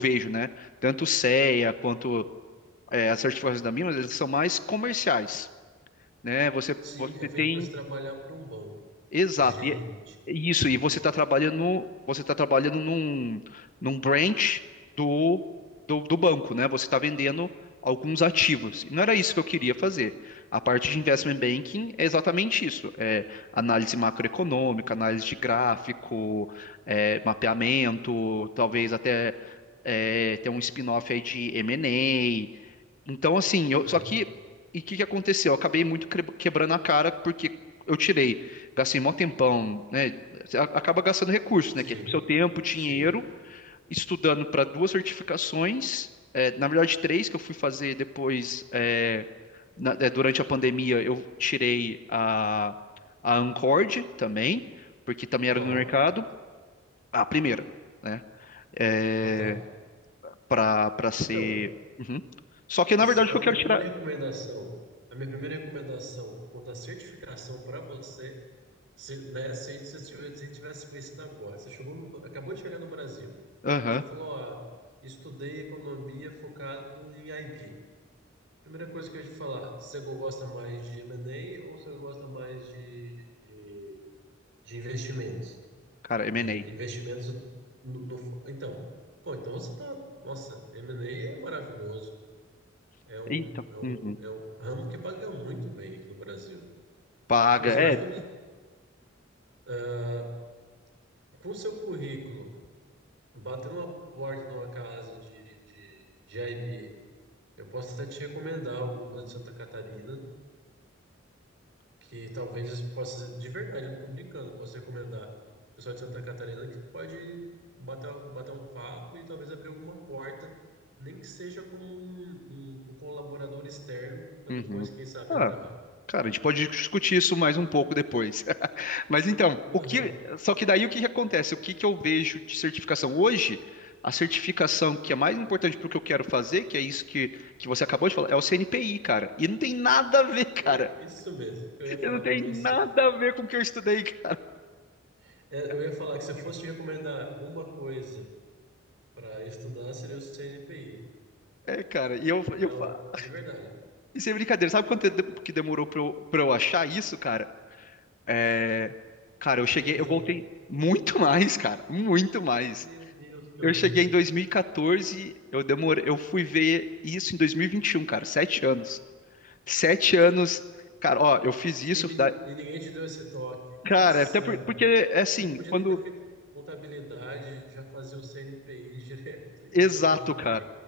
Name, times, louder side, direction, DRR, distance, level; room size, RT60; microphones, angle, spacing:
voice 1, 0.0-2.2 2.9-5.5 6.2-7.1 7.4-7.7 9.1-9.8 10.3-14.6 15.0-15.4 15.9-17.5 17.8-29.5 29.8-32.5 33.1-34.3 34.7-37.5 37.9-43.2 43.5-46.1 46.3-49.2 49.8-52.7 53.2-54.6 55.1-56.2 57.1-57.6 58.0-58.2 58.5-59.6 60.2-61.7 62.0-62.2 62.7-63.8 73.6-74.0 86.1-86.6 93.3-93.5 93.8-94.2 97.3-98.0 124.5-124.9 125.3-125.5 126.1-129.6 129.9-140.9 142.0-144.4 151.7-153.3 154.1-157.5 158.3-158.9 159.4-160.4 160.7-162.8 163.6-169.0 169.7-170.6 171.0-172.3 173.8-176.0 179.7-180.6, left 4 dB, 40° left, 13 dB, 0.9 m, -25 dB
voice 2, 6.8-8.7 9.4-10.1 33.8-34.1 41.8-42.1 42.8-43.1 55.5-55.8 59.2-59.6 61.2-61.5 63.0-64.7 65.1-68.3 69.0-73.3 74.1-74.6 75.0-77.7 78.6-84.0 84.6-85.6 86.3-87.5 87.8-88.8 89.2-92.1 93.1-96.6 97.5-98.2 99.7-100.3 101.4-102.5 103.3-106.9 107.6-110.2 112.0-115.3 115.8-117.4 117.8-120.5 121.0-125.7 129.7-130.1 140.6-143.0 145.2-148.3 149.2-151.0 152.6-153.7 159.8-160.3 162.8-164.1 171.9-173.6 174.0-174.7 175.4-176.2 176.5-180.6, right 1 dB, 70° right, 7 dB, 5.1 m, -38 dB
26.0 x 25.0 x 8.9 m, 1.5 s
head